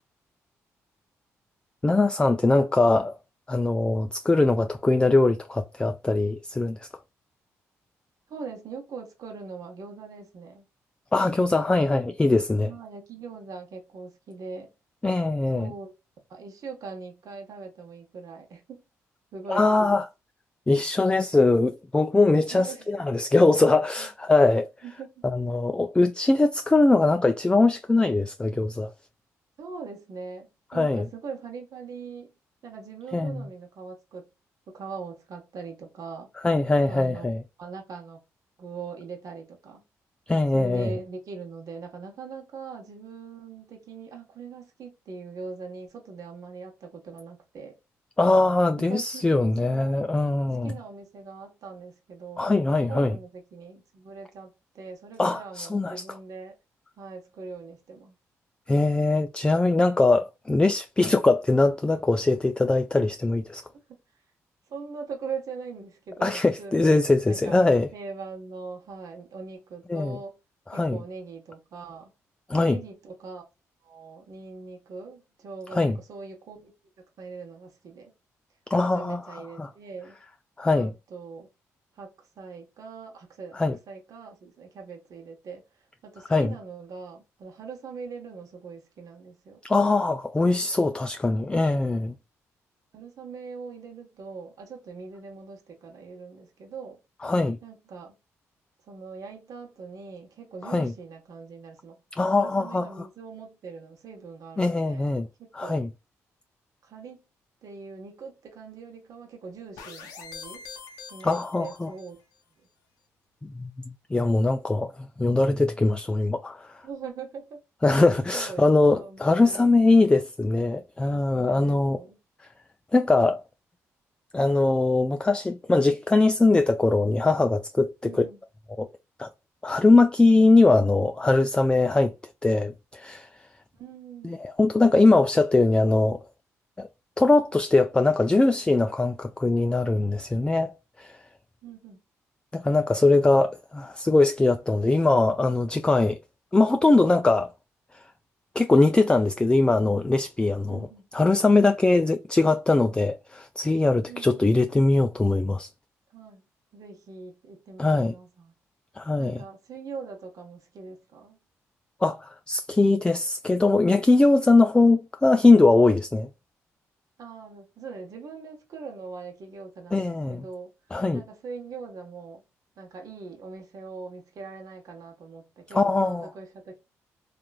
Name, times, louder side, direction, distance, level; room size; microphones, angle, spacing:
voice 1, 1.8-3.1 3.5-6.9 11.1-12.7 15.0-15.7 19.5-20.1 20.7-24.7 25.2-28.9 30.7-31.1 33.1-33.4 36.4-37.4 40.3-40.9 48.2-50.7 52.4-53.2 55.2-56.0 58.7-63.6 66.2-67.9 69.9-70.2 70.7-71.0 72.5-72.8 75.7-76.0 78.7-79.2 79.6-79.7 80.6-80.9 83.5-83.8 86.3-86.5 89.6-92.1 97.2-97.6 100.6-100.9 102.2-103.1 104.6-105.3 105.5-105.9 111.2-111.9 113.4-116.8 117.8-122.0 122.9-123.4 124.3-128.2 128.8-128.9 129.2-129.3 129.6-132.1 132.4-133.3 134.2-136.2 136.8-136.9 137.2-140.7 141.0-141.2 142.5-146.2 146.5-147.5 148.6-150.8 151.1-155.7 157.8-158.1 159.0-159.4 162.0-166.3 169.9-170.4 170.9-171.2 175.7-176.3, left 2 dB, 15° left, 0.3 m, -21 dB
voice 2, 8.3-10.7 12.7-14.7 15.5-15.9 16.3-18.8 19.3-20.1 22.5-22.9 24.0-24.1 24.8-25.2 29.6-32.3 32.6-34.3 34.7-36.3 36.9-37.3 37.6-38.2 38.6-39.8 40.5-47.8 48.9-50.0 50.6-56.5 57.0-58.2 63.7-64.0 64.7-67.0 67.3-67.6 67.9-70.4 70.7-72.1 72.7-73.4 73.8-76.7 77.0-78.1 78.8-80.2 80.7-81.5 81.9-85.6 86.0-89.6 90.5-90.7 92.9-97.0 97.6-98.1 98.9-102.0 102.3-105.1 105.4-105.8 106.8-107.2 107.6-110.7 111.1-112.2 116.8-117.6 118.1-119.7 121.1-122.2 128.0-128.4 130.2-130.5 133.7-134.4 141.6-142.0 150.7-151.1 154.1-154.4 156.1-156.4 156.7-158.5 159.2-161.4 167.2-170.7 171.1-172.4 172.8-176.8, right 5 dB, 60° right, 1.0 m, -41 dB
sound 1, 109.8-112.2, left 6 dB, 85° left, 0.6 m, -44 dB
2.9 x 2.5 x 2.2 m
supercardioid pair, 55°, 6 cm